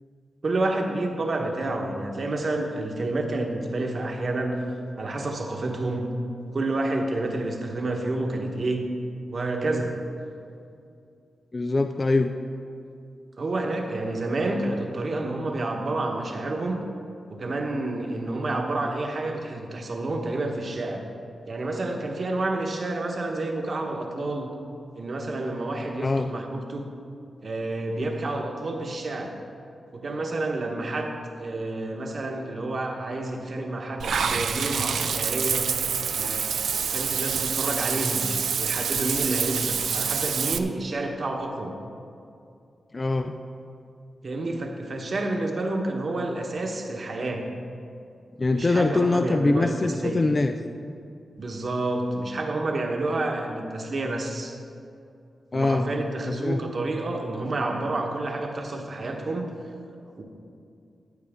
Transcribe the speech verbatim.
كل واحد ليه الطابع بتاعه، يعني هتلاقي مثلا الكلمات كانت مختلفة أحيانا على حسب ثقافتهم. كل واحد الكلمات اللي بيستخدمها في يومه كانت إيه، وهكذا. بالظبط ايوه. هو هناك يعني زمان كانت الطريقة إن هم بيعبروا عن مشاعرهم، وكمان إن هم يعبروا عن أي حاجة بتح- بتحصل لهم تقريبا في الشعر. يعني مثلا كان في أنواع من الشعر مثلا زي البكاء على الأطلال، إن مثلا لما واحد اه. يفقد محبوبته آه، بيبكي على الأطلال بالشعر. وكان مثلا لما حد آه، مثلا اللي هو عايز يتخانق مع حد بيوديه له المعركة الشعرية، آه، وكانت الناس بتتفرج عليهم ويحددوا مين اللي هيكسب على حسب مين الشعر بتاعه أقوى. اه. فاهمني؟ فك- فالشعر بالنسبة لهم كان هو الأساس في الحياة، يعني مش تقدر حاجة تقول ان هم هو كان بيعملوها بيمثل صوت للتسلية. الناس. بالظبط، مش حاجة هم بيعملوها للتسلية بس. هم اه. حرفيا اتخذوه كطريقة إن هم يعبروا عن كل حاجة بتحصل في حياتهم.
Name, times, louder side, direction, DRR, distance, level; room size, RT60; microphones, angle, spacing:
voice 1, 0.4-4.6 5.0-6.1 6.5-8.8 9.3-9.9 13.4-16.9 17.3-21.0 21.5-24.5 24.9-26.9 27.4-29.3 29.9-31.1 31.4-35.7 36.1-36.5 36.9-38.3 38.6-41.8 44.2-47.5 48.5-50.2 51.4-54.6 55.5-59.5 60.2-60.3, right 2 dB, 40° right, 2 dB, 1.2 m, -29 dB
voice 2, 11.5-12.3 26.0-26.3 42.9-43.3 48.4-50.5 55.5-55.9 56.2-56.6, left 2 dB, 25° left, 6 dB, 0.3 m, -23 dB
Water / Bathtub (filling or washing), 34.0-40.6, right 6 dB, 90° right, 0.4 m, -27 dB
14.0 x 9.6 x 3.6 m, 2.5 s
wide cardioid pair, 160°, 0 cm